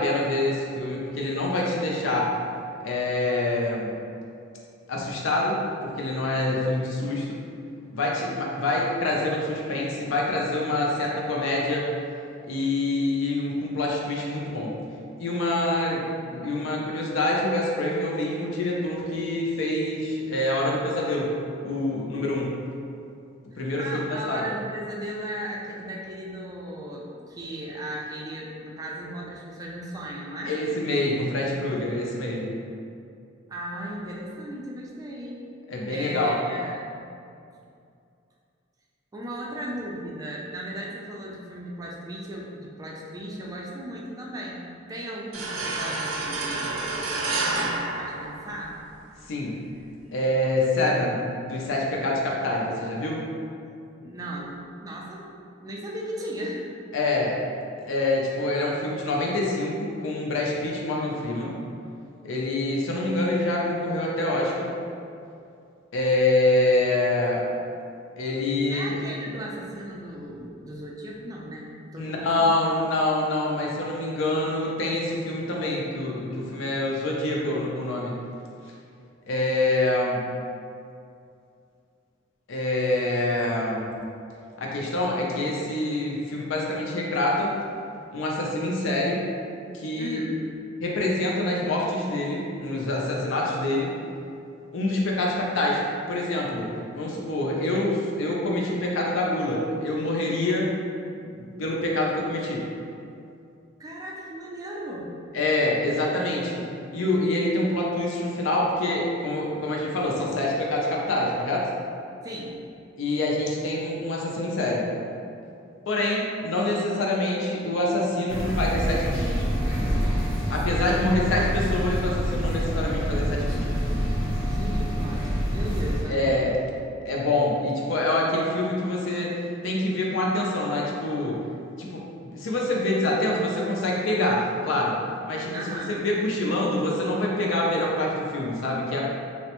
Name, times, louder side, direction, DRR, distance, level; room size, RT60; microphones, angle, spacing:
voice 1, 0.0-2.3 2.8-4.0 4.9-7.4 7.9-11.9 12.4-14.8 15.2-16.0 16.3-21.4 21.6-22.6 23.6-24.5 30.4-32.5 35.7-36.4 49.3-49.6 50.1-53.2 56.9-57.4 57.8-61.5 62.2-64.7 65.9-67.5 68.2-69.0 72.0-78.2 79.3-80.2 82.5-83.9 84.6-87.5 88.1-89.3 89.7-90.2 90.8-93.9 94.7-95.8 96.1-100.7 101.3-102.7 105.3-106.7 106.9-111.7 113.0-114.9 115.9-119.5 120.5-123.8 126.1-126.6 127.0-129.4 129.6-131.4 131.8-135.0 135.3-139.0, left 2 dB, 70° left, -2 dB, 0.4 m, -26 dB
voice 2, 23.5-30.6 33.5-35.4 35.9-37.0 39.1-44.6 44.9-48.8 54.0-55.3 55.6-56.6 68.7-72.5 90.0-90.4 103.8-105.1 112.2-112.6 124.4-126.4 135.5-136.0, right 1 dB, 20° right, -3 dB, 0.3 m, -36 dB
sound 1, 45.3-48.9, right 2 dB, 90° right, 0.4 m, -29 dB
sound 2, 118.3-126.0, equal, 30° left, 0.6 m, -26 dB
3.4 x 2.1 x 2.8 m, 2.4 s
head